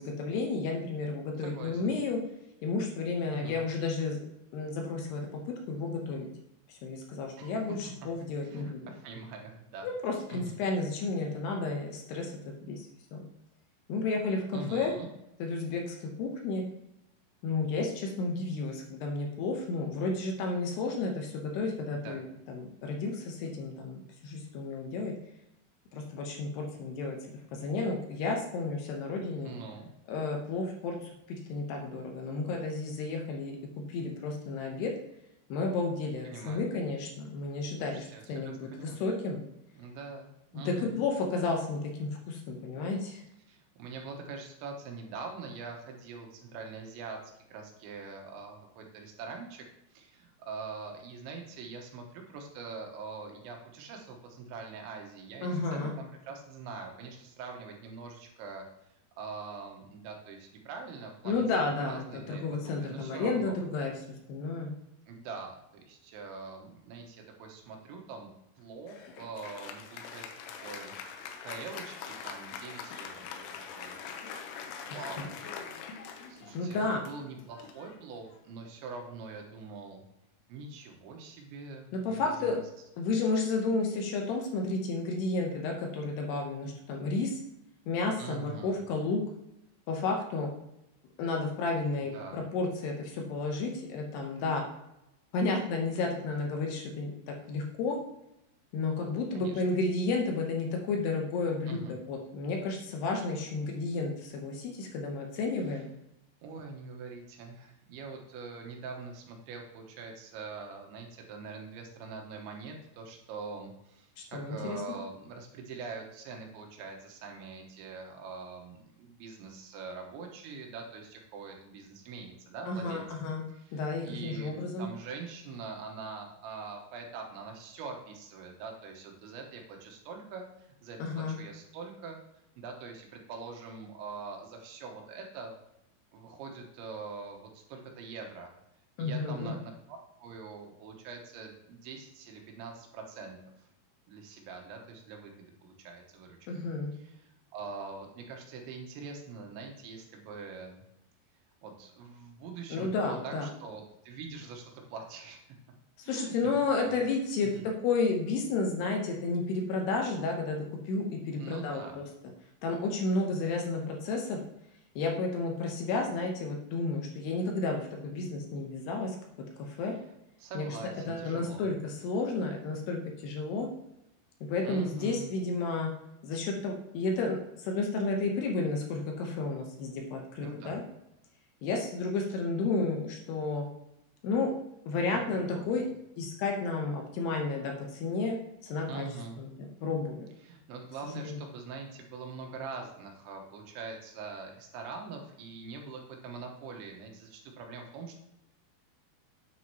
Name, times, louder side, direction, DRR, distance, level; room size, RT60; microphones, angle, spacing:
voice 1, 0.0-2.2 2.6-4.2 4.5-5.4 5.7-6.3 6.7-8.8 9.8-13.2 13.9-14.9 15.4-16.6 17.4-25.1 25.9-27.2 27.5-29.6 30.1-34.9 35.5-39.4 40.5-43.2 55.4-55.9 61.3-63.9 64.3-64.7 74.9-75.0 76.5-77.0 81.9-82.6 83.0-87.4 87.9-89.2 89.9-90.5 91.2-94.7 95.3-98.0 98.7-105.9 114.2-115.0 122.7-123.4 123.7-124.9 131.0-131.4 139.0-139.5 146.5-146.9 152.7-153.5 156.0-157.5 157.8-160.6 160.9-162.0 162.6-164.4 165.0-169.2 169.6-169.9 170.5-170.7 171.1-173.7 174.4-175.9 176.2-180.8 181.6-183.7 184.2-184.5 184.9-185.9 186.2-189.1 189.4-190.3 191.2-191.4, left 3 dB, 75° left, 2 dB, 2.8 m, -32 dB
voice 2, 1.4-1.9 3.3-3.6 7.4-7.8 8.4-9.9 10.3-10.5 14.5-15.1 21.9-22.2 29.1-29.9 36.3-36.6 37.9-39.0 39.8-41.0 43.5-47.2 47.5-49.7 49.9-58.7 59.2-63.6 65.1-68.3 68.6-70.2 70.6-70.9 71.4-74.0 74.8-75.6 76.3-80.0 80.5-82.6 88.2-88.8 92.0-92.4 99.0-99.5 101.7-102.0 106.4-132.2 132.6-135.6 136.1-138.5 139.0-143.7 144.1-145.3 145.6-146.7 147.0-150.8 151.6-155.4 156.0-156.5 156.8-157.0 157.4-157.7 161.4-162.0 170.4-171.7 174.6-175.3 180.4-180.7 185.1-185.7 188.9-189.4 190.4-198.2, right 4 dB, 80° right, 2 dB, 3.4 m, -44 dB
Applause, 68.9-78.7, left 6 dB, 90° left, 3.3 m, -43 dB
9.5 x 7.6 x 2.9 m, 0.84 s
omnidirectional pair, 5.4 m